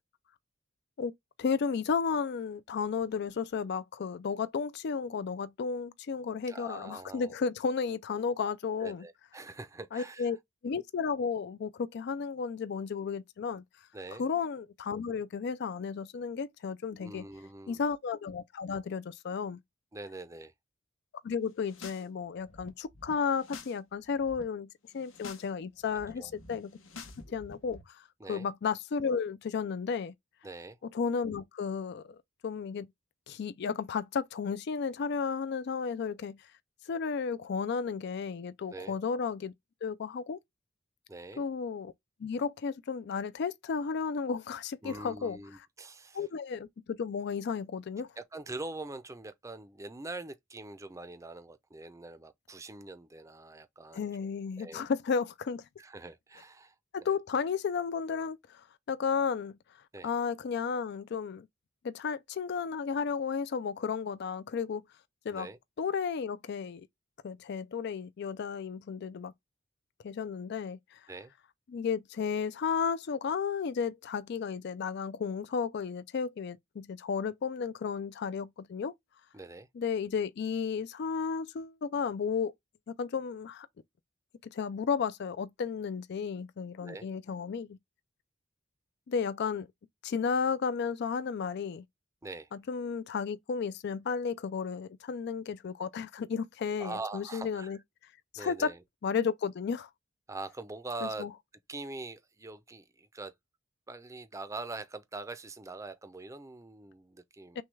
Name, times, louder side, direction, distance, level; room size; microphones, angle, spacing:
voice 1, 1.4-9.0 9.9-10.4 10.6-13.6 14.2-17.2 17.7-19.6 21.2-24.7 24.9-26.7 27.3-30.1 30.9-32.2 32.4-32.9 33.3-36.4 36.9-39.5 39.8-40.4 41.4-41.9 42.2-45.4 46.1-48.1 53.9-55.6 56.9-59.5 60.0-61.5 61.8-64.8 65.3-65.5 65.8-66.9 67.2-69.3 70.0-71.0 71.7-78.9 79.7-82.5 82.9-83.7 84.5-87.8 89.1-89.7 90.0-91.8 92.5-97.8 98.3-98.7 99.0-99.9 101.0-101.3 107.6-107.7, left 6 dB, 55° left, 0.4 m, -33 dB
voice 2, 6.5-7.3 8.8-10.3 13.9-14.3 17.0-17.8 19.9-20.5 26.2-26.3 28.2-28.5 30.4-30.8 38.7-39.0 41.1-41.4 44.8-46.2 48.2-54.1 54.6-54.8 55.8-56.7 59.9-60.1 65.3-65.6 71.1-71.3 79.3-79.7 86.8-87.1 92.2-92.5 96.8-97.7 98.4-98.8 100.3-101.3 101.7-103.3 103.9-107.6, right 2 dB, 15° right, 0.5 m, -43 dB
sound 1, 21.5-22.1 22.3-23.8 24.0-24.4 24.9-25.5 25.7-27.8, left 4 dB, 80° left, 1.0 m, -49 dB
6.1 x 2.3 x 3.3 m
head